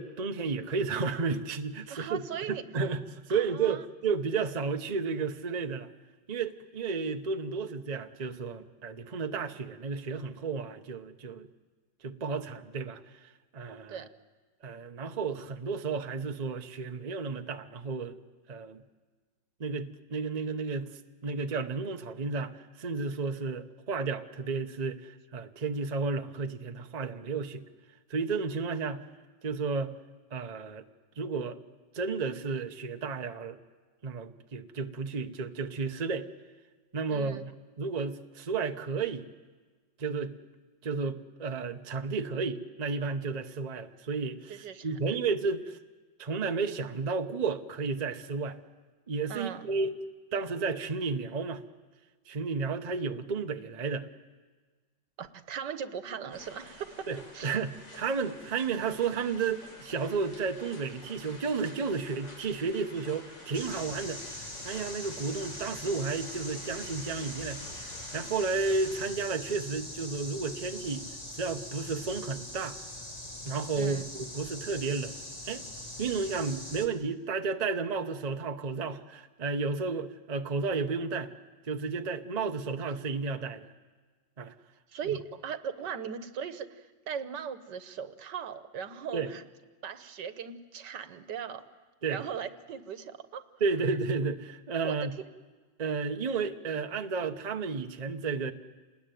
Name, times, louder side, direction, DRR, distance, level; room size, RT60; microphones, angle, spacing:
voice 1, 0.0-2.2 2.5-5.9 6.3-11.5 12.0-14.1 14.6-18.2 18.5-18.8 19.6-27.6 28.1-29.0 29.4-29.9 30.3-30.9 31.2-31.6 31.9-33.6 34.0-36.3 36.9-37.5 37.8-39.3 40.0-40.4 40.8-45.8 46.2-48.6 49.1-49.9 50.3-51.6 52.3-54.1 57.1-64.2 64.6-67.6 68.1-72.8 73.4-75.2 75.4-75.7 76.0-81.3 81.6-83.6 84.4-84.5 85.0-85.2 89.1-89.3 92.0-92.2 93.6-95.1 95.8-98.5, right 4 dB, 30° right, 6 dB, 0.8 m, -32 dB
voice 2, 1.9-2.6 3.3-3.9 13.9-14.1 37.1-37.4 44.5-45.0 49.3-49.7 55.2-57.1 57.3-57.6 73.8-74.1 84.9-89.4 89.8-91.6 92.1-93.4 94.8-95.2, right 7 dB, 70° right, 11 dB, 1.7 m, -39 dB
sound 1, 56.3-69.0, left 2 dB, 80° left, 4.5 m, -49 dB
sound 2, 63.5-76.9, left 1 dB, 20° left, 2.1 m, -42 dB
28.5 x 20.0 x 9.2 m, 1.4 s
omnidirectional pair, 1.9 m